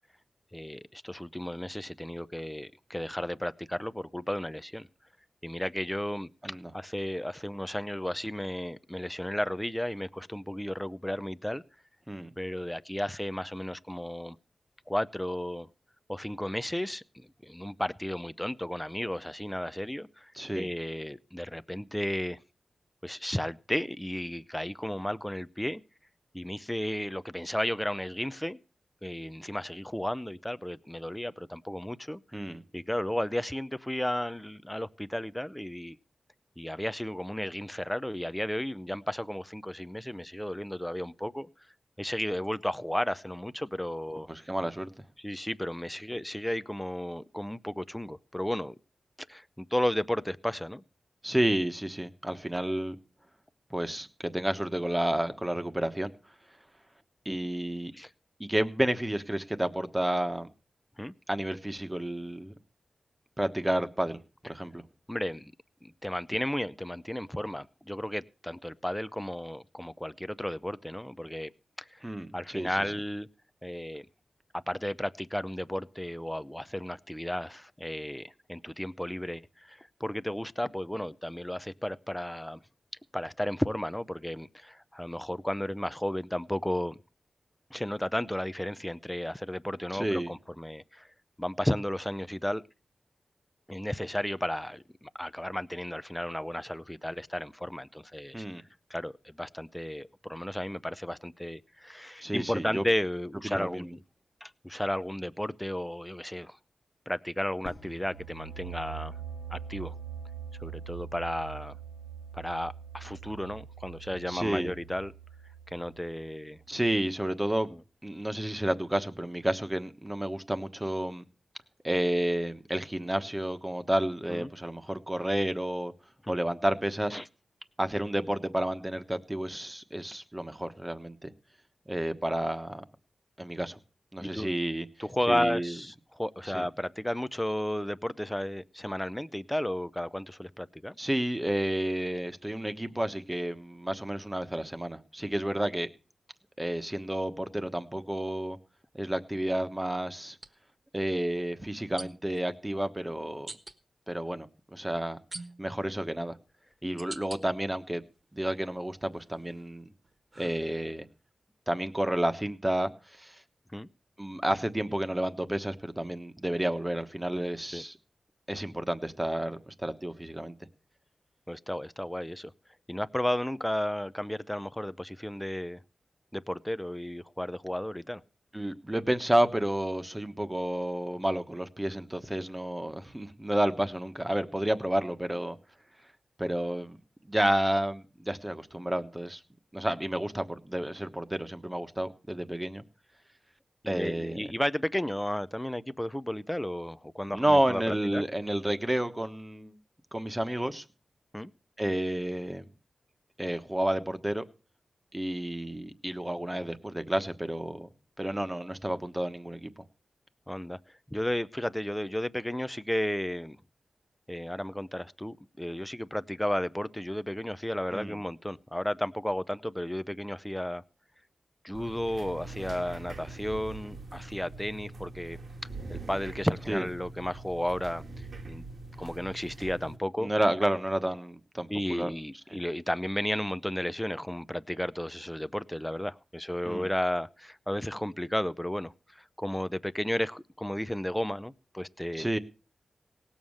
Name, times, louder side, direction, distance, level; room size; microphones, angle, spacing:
voice 1, 0.5-4.9 5.4-11.6 12.4-14.4 14.9-15.7 16.1-22.4 23.0-25.8 26.3-28.6 29.0-32.2 32.7-36.0 36.6-41.5 42.0-44.3 45.2-48.8 49.3-50.8 57.3-57.4 57.9-58.1 61.0-61.1 65.1-65.5 65.8-71.5 71.8-72.0 72.3-73.3 73.6-74.1 74.5-82.6 83.1-87.0 87.7-91.1 91.4-92.6 93.7-98.4 98.9-104.0 104.4-106.6 107.1-109.1 109.5-109.9 110.6-111.8 112.3-115.1 115.7-116.6 117.7-117.8 124.3-124.5 126.3-126.4 127.1-127.3 134.2-134.5 135.0-141.0 163.7-163.9 167.7-167.8 171.5-172.5 172.9-175.8 176.3-178.2 193.8-198.3 201.3-201.5 210.5-210.8 211.1-213.6 214.3-220.8 221.6-225.4 225.9-228.7 229.0-230.3 231.7-242.4, left 1 dB, 5° left, 0.6 m, -33 dB
voice 2, 20.3-20.7 32.3-32.6 44.3-44.9 51.2-53.0 53.7-56.1 57.2-57.9 58.4-60.5 61.3-62.5 63.4-64.2 64.5-64.8 72.0-72.9 89.9-90.3 98.3-98.6 102.2-102.8 103.5-103.9 114.3-114.7 116.7-117.7 118.0-121.2 121.8-125.9 126.3-127.2 127.8-131.3 131.9-132.8 133.4-133.8 134.1-134.9 135.3-135.8 136.5-136.7 141.0-145.9 146.6-148.6 148.9-150.4 150.9-153.5 154.1-155.2 155.6-156.4 156.8-158.0 158.3-159.9 160.4-161.0 161.7-163.4 164.2-168.0 168.5-170.6 178.5-185.6 186.4-187.0 187.3-189.4 189.7-192.8 193.9-194.5 197.3-199.7 200.1-200.8 201.8-202.6 203.4-204.4 205.1-207.9 208.2-209.7 217.9-218.2 226.7-226.8 230.2-232.1 236.6-236.9 242.2-242.4, right 1 dB, 15° right, 1.2 m, -30 dB
sound 1, 107.7-117.2, right 7 dB, 70° left, 1.2 m, -43 dB
sound 2, 150.4-150.5 152.0-152.4 153.5-153.8 155.3-155.9 156.5-157.4 158.0-158.6 159.1-161.1, right 2 dB, 35° right, 1.4 m, -45 dB
sound 3, 221.7-230.0, right 3 dB, 70° right, 1.9 m, -43 dB
18.5 x 7.3 x 6.4 m
wide cardioid pair, 90°, 0 cm